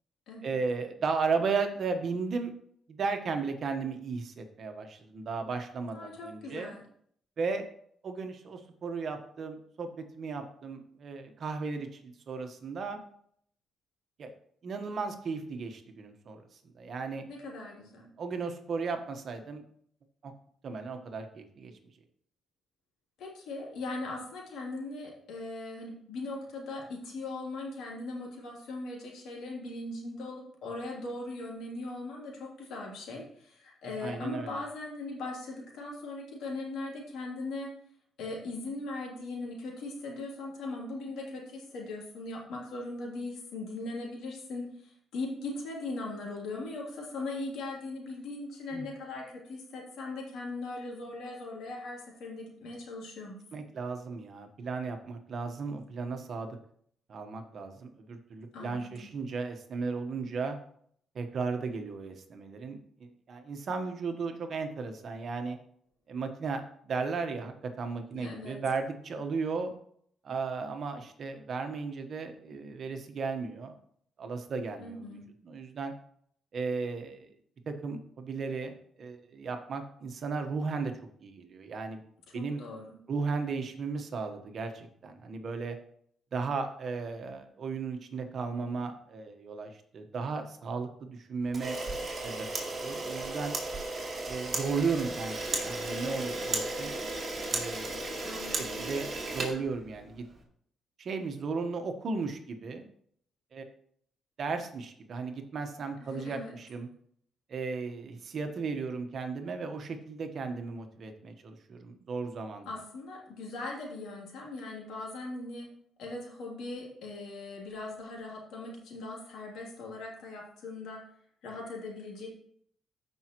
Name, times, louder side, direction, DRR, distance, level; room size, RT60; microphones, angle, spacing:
voice 1, 0.4-2.5 2.9-6.7 7.4-7.7 8.0-13.0 14.2-14.3 14.6-17.3 18.2-19.6 20.2-20.3 20.6-21.7 34.0-34.5 48.7-48.9 53.5-56.6 57.1-60.6 61.1-65.6 66.1-69.7 70.2-73.7 74.2-75.0 75.4-75.9 76.5-77.3 77.7-80.9 81.2-82.0 82.3-82.6 83.1-85.8 86.3-91.8 92.2-93.5 94.3-96.9 97.5-98.0 98.5-100.2 101.0-102.9 103.5-103.6 104.4-106.9 107.5-112.7, right 4 dB, 55° right, 6 dB, 1.2 m, -35 dB
voice 2, 5.9-6.8 17.3-18.1 23.2-37.7 38.2-53.4 58.5-58.9 68.1-68.6 74.8-75.2 82.3-83.0 98.2-98.9 106.0-106.5 112.7-115.7 116.0-121.0 121.4-122.3, left 2 dB, 80° left, -2 dB, 3.0 m, -39 dB
Camera, 91.5-100.2, right 2 dB, 35° right, 2.7 m, -35 dB
14.0 x 5.5 x 3.1 m, 0.65 s
cardioid pair, 90°, 0 cm